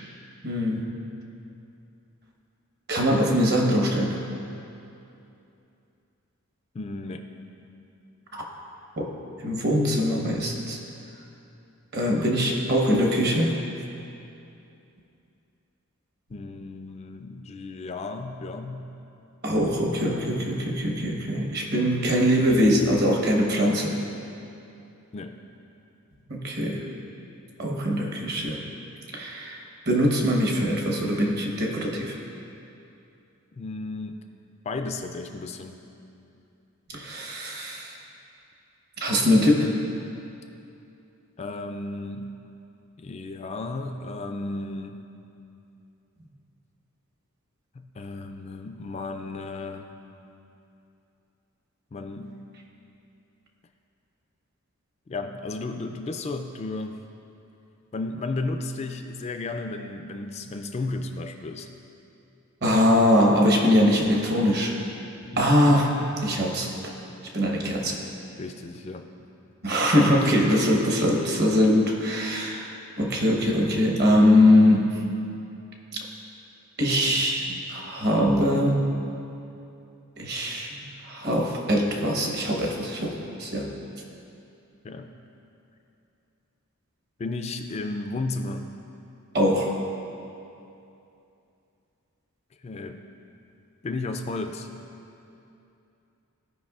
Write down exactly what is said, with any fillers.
Kann man offene Sachen draufstellen? Nee. Im Wohnzimmer meistens. Äh, bin ich auch in der Küche? Hm, ja, ja. Auch, okay, okay, okay, okay, okay, okay, okay. Ich bin kein Lebewesen, also auch keine Pflanze. Nee. Okay, auch in der Küche. Benutzt man mich für etwas oder bin ich dekorativ? Hm, beides tatsächlich ein bisschen. Hast du einen Tipp? Ähm, ja, ähm, ähm, man, äh, man, ja, also du, du, du bist so, du, man, man benutzt dich sehr gerne, wenn, wenn es, wenn es dunkel zum Beispiel ist. Ah, aber ich bin ja nicht elektronisch. Ah, ich hab's. Ich bin eine Kerze. Richtig, ja. Okay, das war, das war, das war sehr gut. Okay, okay, okay. Ähm, ich habe, ich habe etwas. Ich habe etwas. Ich habe etwas, ja. Ja. Bin ich im Wohnzimmer? Auch. Okay. Bin ich aus Holz?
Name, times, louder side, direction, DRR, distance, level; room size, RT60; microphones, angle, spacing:
voice 1, 0.4-0.9 2.9-4.2 8.3-8.4 9.0-9.1 9.4-10.8 11.9-13.6 19.4-23.9 26.3-26.8 27.6-28.6 29.1-29.6 29.9-32.2 36.9-38.0 39.0-39.7 62.6-64.7 65.4-65.9 66.2-66.7 67.3-68.0 69.6-72.7 73.0-75.0 76.8-78.8 80.2-83.7 89.3-89.7, equal, 50° right, 0 dB, 1.0 m, -22 dB
voice 2, 6.7-7.3 16.3-18.9 25.1-25.4 33.6-34.3 34.6-35.8 41.4-42.3 43.0-45.0 47.7-49.9 51.9-52.4 55.1-57.0 57.9-61.7 65.3-65.5 68.4-69.1 84.8-85.1 87.2-88.7 92.6-93.0 93.8-94.8, left 2 dB, 30° left, 5 dB, 0.3 m, -33 dB
15.5 x 5.2 x 2.4 m, 2.7 s
head